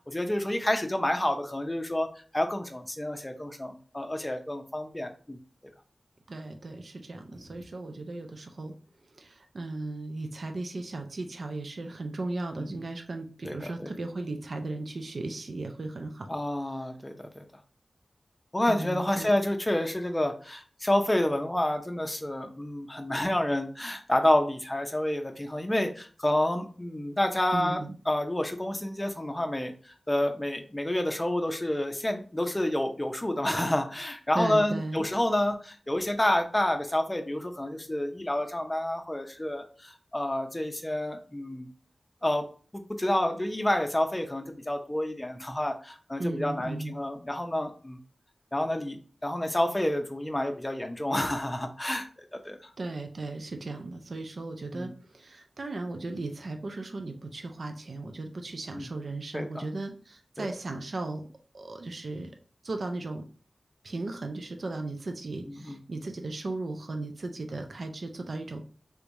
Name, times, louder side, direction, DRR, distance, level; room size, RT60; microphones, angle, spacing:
voice 1, 0.1-5.4 12.6-12.7 13.4-13.9 16.3-17.4 18.5-27.8 28.1-29.7 30.1-41.7 42.2-42.5 42.9-48.0 48.5-52.1 52.4-52.7 54.7-54.9 58.7-58.9 59.3-59.6 60.4-60.5 65.5-65.8, left 1 dB, 15° left, 5 dB, 0.6 m, -29 dB
voice 2, 6.3-8.7 9.0-16.3 18.7-19.3 27.5-28.0 34.3-35.1 46.2-47.0 52.8-61.3 61.5-62.3 62.6-63.2 63.8-68.6, right 2 dB, 65° right, 5 dB, 0.5 m, -36 dB
3.5 x 3.2 x 2.6 m, 0.39 s
wide cardioid pair, 85°, 0 cm